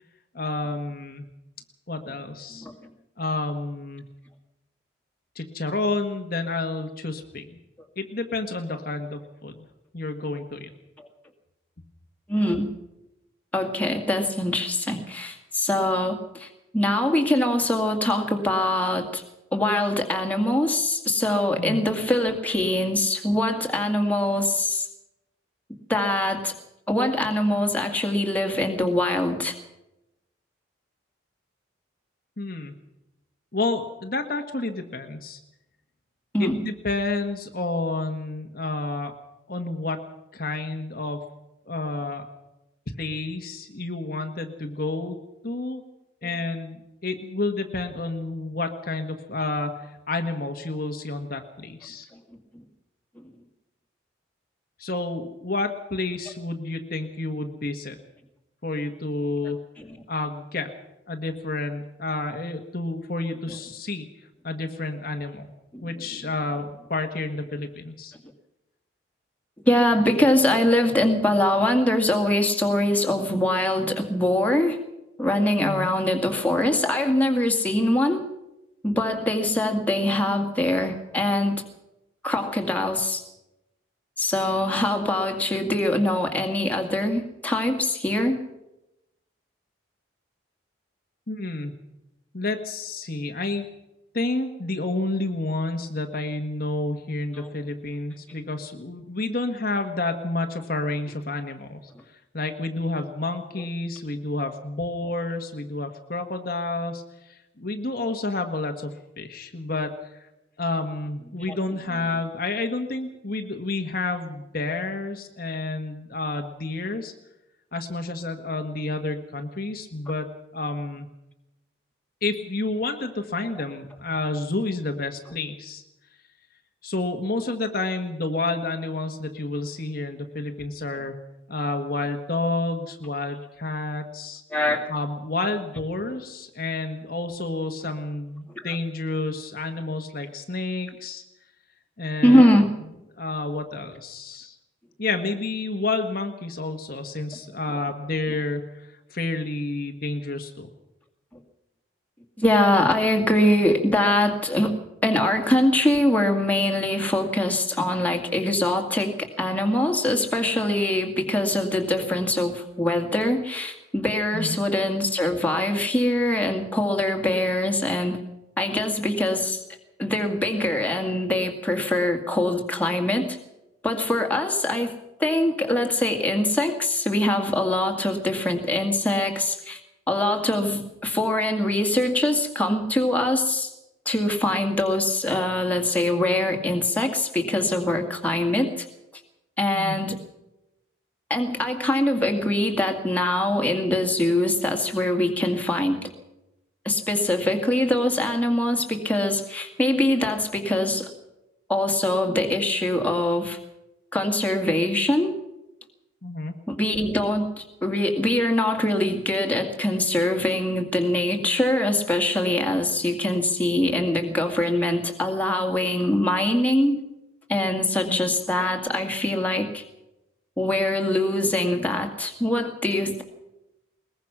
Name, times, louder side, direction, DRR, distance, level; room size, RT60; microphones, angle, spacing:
voice 1, 0.3-1.2 1.9-2.7 3.2-4.0 5.3-7.6 8.0-9.7 9.9-10.7 21.6-21.8 32.4-32.7 33.5-35.4 36.4-39.1 39.5-40.0 40.3-41.2 41.7-42.3 43.0-45.2 45.4-45.8 46.2-52.1 54.8-58.0 58.6-59.6 60.1-60.7 61.1-64.1 64.4-65.5 65.8-68.1 75.6-75.9 91.3-91.8 92.3-93.7 94.1-101.9 102.3-110.2 110.6-117.1 117.7-121.1 122.2-125.8 126.8-131.1 131.5-134.4 134.9-141.2 142.0-142.5 143.2-144.5 145.0-150.7 164.3-164.6 189.7-190.1 206.2-206.5 218.1-218.2, left 2 dB, 45° left, 5 dB, 1.4 m, -30 dB
voice 2, 12.3-12.7 13.5-19.2 19.5-24.9 25.9-26.5 26.9-29.5 36.3-36.6 52.5-52.6 53.2-53.3 59.4-60.0 65.7-65.9 69.7-74.8 75.2-78.2 78.8-81.6 82.2-83.2 84.2-88.4 97.4-97.5 134.5-134.8 138.6-138.7 142.2-142.7 152.4-154.7 155.0-168.2 168.6-169.6 170.0-173.4 173.8-174.9 175.2-179.8 180.1-183.7 184.1-188.9 189.6-190.2 191.3-196.1 196.8-201.1 201.7-203.6 204.1-205.4 206.7-217.0 217.5-219.8 220.6-223.2, left 1 dB, 10° left, 2 dB, 2.1 m, -23 dB
21.5 x 20.5 x 6.0 m, 0.94 s
head